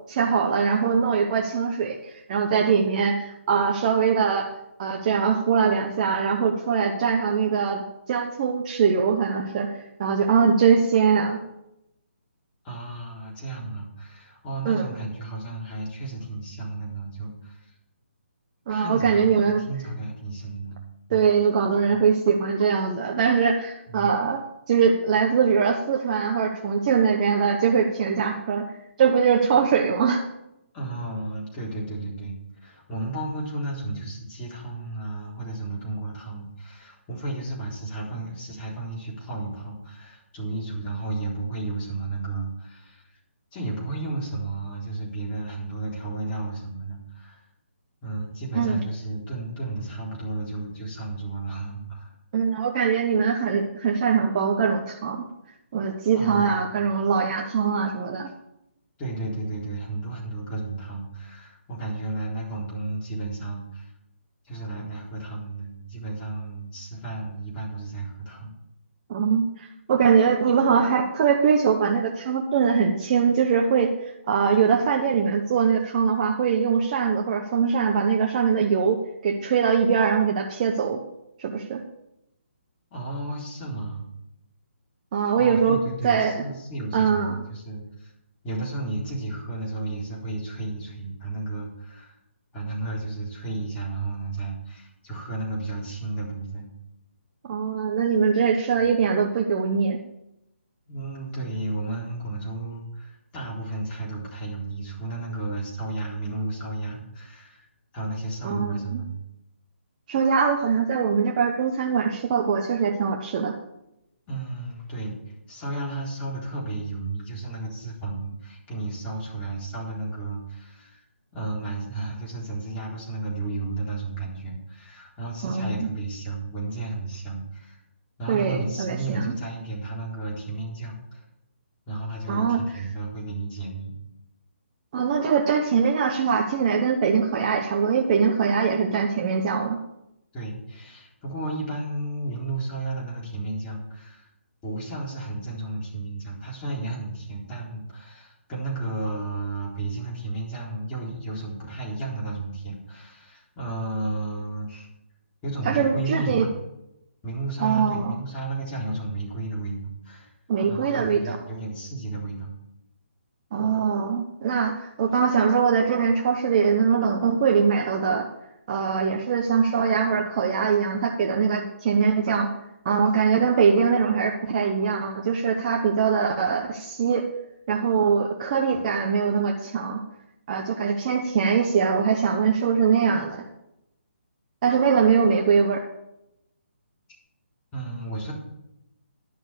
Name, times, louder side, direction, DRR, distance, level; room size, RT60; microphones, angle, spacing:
voice 1, 0.1-4.5 4.8-11.4 14.6-14.9 18.7-19.6 21.1-28.7 29.0-30.2 48.5-48.8 52.3-55.3 55.7-58.3 69.1-81.0 81.4-81.8 85.1-85.8 86.0-86.4 86.9-87.3 97.5-100.0 108.4-109.0 110.1-113.5 125.4-125.9 128.3-129.3 132.3-132.6 134.9-139.8 155.6-156.5 157.6-158.1 160.5-161.4 163.5-168.3 168.7-172.5 172.8-177.3 177.7-180.0 180.5-183.5 184.6-185.9, right 6 dB, 35° right, 2 dB, 1.0 m, -22 dB
voice 2, 12.6-17.7 18.7-19.3 19.7-20.8 21.1-21.3 23.9-24.1 30.7-43.1 43.5-47.5 48.0-52.1 56.1-56.8 59.0-63.9 64.5-68.5 82.9-84.1 85.3-88.1 88.4-92.2 92.5-96.7 98.8-98.9 100.9-107.7 107.9-109.2 114.3-115.2 115.5-121.0 121.3-127.8 128.2-131.2 131.9-134.0 140.3-144.3 144.6-154.9 155.4-156.5 157.2-160.3 160.7-162.5 163.6-163.7 187.7-188.3, right 2 dB, 20° left, -4 dB, 4.0 m, -33 dB
11.5 x 6.3 x 8.2 m, 0.85 s
figure-of-eight pair, 150°, 7 cm